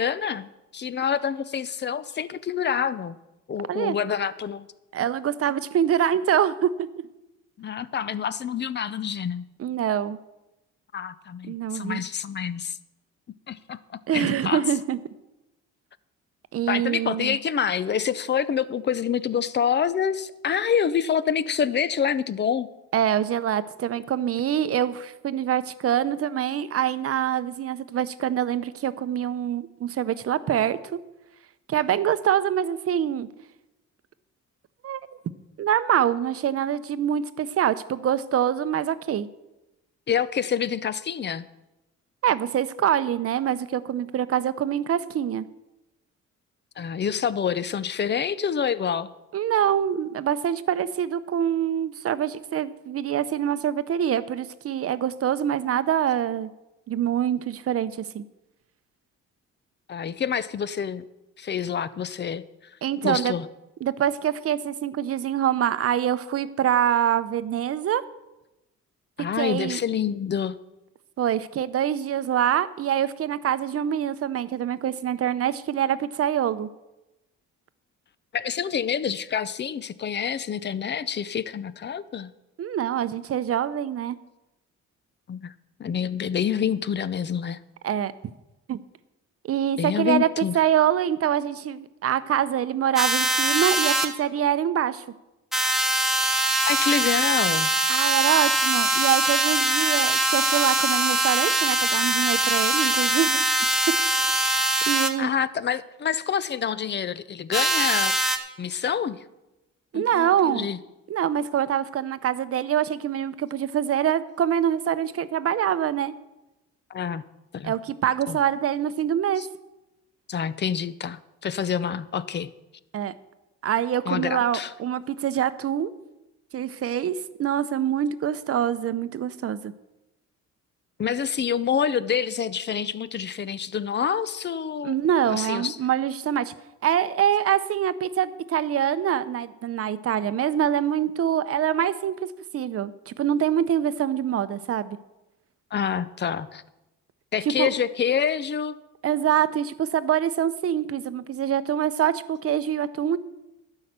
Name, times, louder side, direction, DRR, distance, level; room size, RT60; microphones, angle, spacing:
voice 1, 0.0-3.2 3.5-4.7 7.6-9.4 10.9-12.8 13.5-13.8 14.1-14.6 16.7-22.7 40.1-41.4 46.8-49.1 59.9-61.0 61.4-62.4 63.0-63.5 69.2-70.6 78.3-82.3 85.3-85.5 85.8-87.6 89.8-90.6 96.7-97.7 105.2-108.3 108.6-109.2 109.9-110.8 116.9-117.3 117.5-117.7 118.3-118.4 119.4-119.5 120.3-122.5 124.1-124.7 131.0-135.0 135.2-135.8 145.7-146.6 147.3-148.8, left 8 dB, 35° left, 17 dB, 0.6 m, -27 dB
voice 2, 4.9-6.9 9.6-10.2 11.5-12.0 14.1-15.0 16.5-17.4 22.9-30.8 31.7-33.3 34.8-35.0 35.6-39.3 42.2-45.4 49.3-56.5 56.9-58.2 62.8-63.3 63.8-68.0 69.4-69.8 71.2-76.7 82.6-84.2 87.8-88.1 88.7-88.8 89.4-95.0 97.9-103.5 104.9-105.3 109.9-110.7 111.1-116.1 117.6-119.4 122.9-123.1 123.6-125.9 126.5-129.7 134.8-136.5 136.8-142.2 142.5-145.0 147.6-147.7 149.0-153.2, right 10 dB, 50° right, 15 dB, 0.7 m, -25 dB
sound 1, 93.0-94.1 95.5-105.1 107.5-108.4, right 1 dB, ahead, 1.2 m, -22 dB
12.0 x 5.7 x 8.0 m, 0.97 s
cardioid pair, 90°, 30 cm